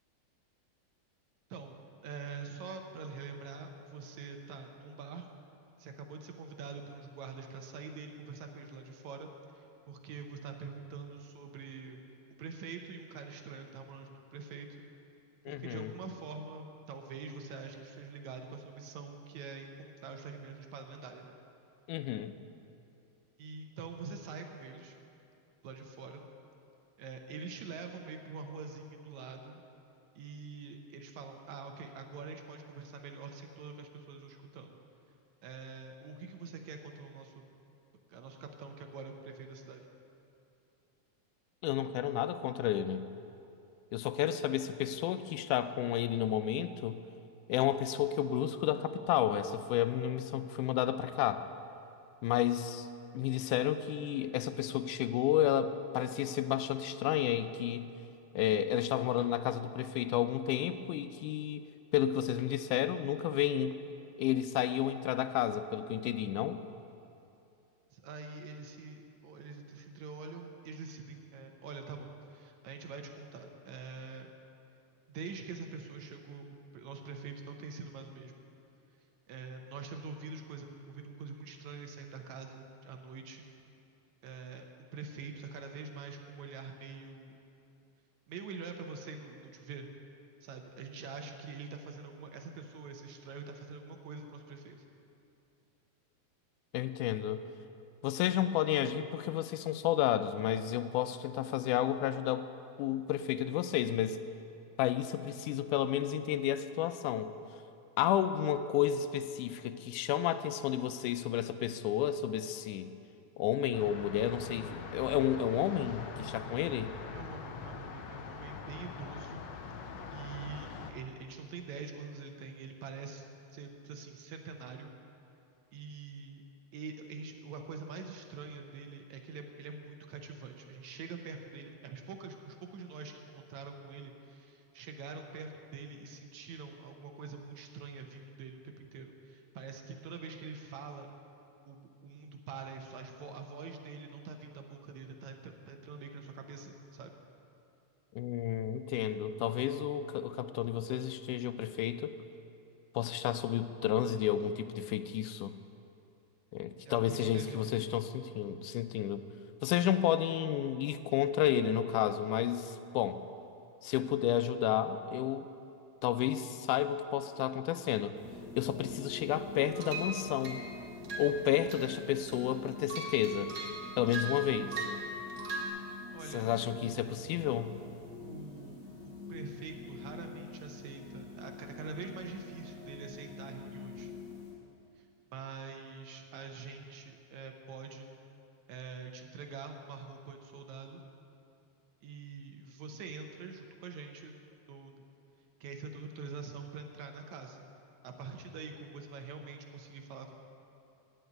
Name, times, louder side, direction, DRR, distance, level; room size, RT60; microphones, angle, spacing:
voice 1, 1.5-5.3 5.8-12.0 12.4-14.9 15.5-21.4 23.4-25.0 25.6-26.3 27.0-29.6 30.2-34.8 35.4-37.4 38.1-39.8 67.9-74.3 75.1-76.5 76.7-78.3 79.3-83.5 84.2-84.6 84.9-87.4 88.3-89.9 90.4-94.8 117.1-119.5 120.1-123.2 123.5-124.9 125.7-126.4 126.7-141.2 141.7-147.2 156.9-157.7 176.1-176.5 176.8-177.5 178.2-184.1 185.0-185.1 185.3-188.1 188.7-191.0 192.0-194.4 194.7-195.0 195.6-197.7 198.0-200.4, right 4 dB, 70° right, 4 dB, 2.1 m, -45 dB
voice 2, 15.5-15.9 21.9-22.3 41.6-43.0 43.9-47.0 47.5-51.5 52.2-52.9 53.1-57.9 58.4-61.6 61.9-63.7 64.2-66.6 96.7-97.4 98.0-102.4 102.8-104.2 104.8-107.3 108.0-112.9 113.4-116.9 148.2-152.1 153.0-155.5 156.5-159.2 159.6-163.2 163.8-165.5 166.0-168.1 168.6-170.6 171.2-173.5 174.0-174.8 176.3-177.7, left 11 dB, 90° left, 11 dB, 2.1 m, -31 dB
sound 1, 113.7-120.9, left 6 dB, 70° left, 1.7 m, -44 dB
sound 2, 168.1-184.5, left 4 dB, 55° left, 4.1 m, -46 dB
sound 3, 169.7-170.7 171.0-171.4 171.7-171.9 172.3-175.7, right 2 dB, 55° right, 2.6 m, -39 dB
16.0 x 5.5 x 9.3 m, 2.7 s
omnidirectional pair, 3.5 m